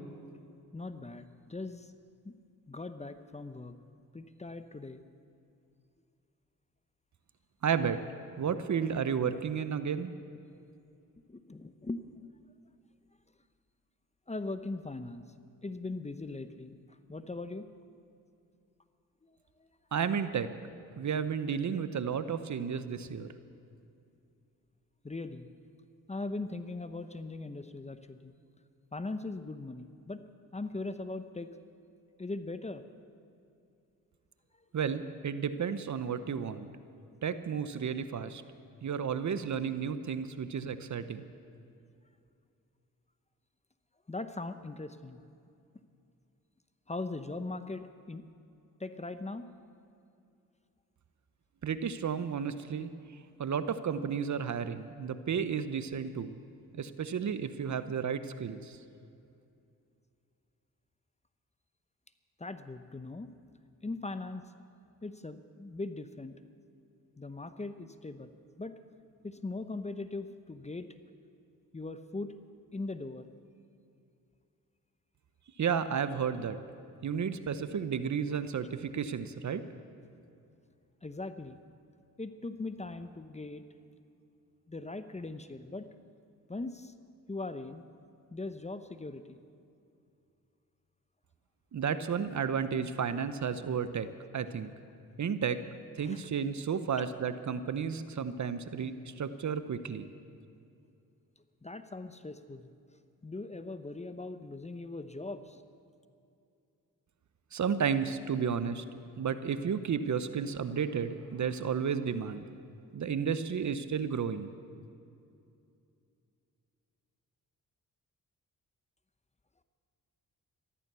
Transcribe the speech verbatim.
Not bad. Just got back from work. Pretty tired today. I bet. What field are you working in again? I work in finance. It's been busy lately. What about you? I am in tech. We have been dealing with a lot of changes this year. Really? I have been thinking about changing industries actually. Finance is good money, but I'm curious about tech. Is it better? Well, it depends on what you want. Tech moves really fast. You are always learning new things, which is exciting. That sounds interesting. How's the job market in tech right now? Pretty strong, honestly. A lot of companies are hiring. The pay is decent too, especially if you have the right skills. That's good to know. In finance, it's a bit different. The market is stable, but it's more competitive to get your foot in the door. Yeah, I have heard that. You need specific degrees and certifications, right? Exactly. It took me time to get the right credential, but once you are in, there's job security. That's one advantage finance has over tech, I think. In tech, things change so fast that companies sometimes restructure quickly. That sounds stressful. Do you ever worry about losing your jobs? Sometimes, to be honest, but if you keep your skills updated, there's always demand. The industry is still growing.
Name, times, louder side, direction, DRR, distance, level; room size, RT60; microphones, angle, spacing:
voice 1, 0.7-1.9 2.2-2.3 2.7-3.8 4.1-5.0 11.3-12.1 14.3-15.3 15.6-16.8 17.1-17.7 19.2-19.3 19.6-19.7 25.0-25.5 26.1-28.3 28.9-30.2 30.5-31.5 32.2-32.8 44.1-45.2 46.9-48.2 48.8-49.5 62.4-63.3 63.8-64.5 65.0-66.4 67.2-68.3 68.6-68.8 69.2-70.9 71.7-72.3 72.7-73.3 81.0-81.6 82.2-83.6 84.7-85.9 86.5-87.0 87.3-87.8 88.3-89.4 96.0-96.3 101.6-102.7 103.2-105.6, left 2 dB, 20° left, 10 dB, 0.8 m, -40 dB
voice 2, 7.6-8.0 8.4-10.1 19.9-20.5 21.0-23.3 34.7-36.7 37.2-38.4 38.8-41.3 51.6-52.9 53.4-56.3 56.7-58.8 75.6-76.6 77.0-79.6 91.7-94.1 94.3-94.7 95.2-95.6 96.0-100.1 107.5-108.8 109.2-112.4 112.9-114.5, right 7 dB, 50° right, 12 dB, 0.9 m, -32 dB
14.0 x 13.5 x 6.9 m, 2.5 s
supercardioid pair, 55°, 37 cm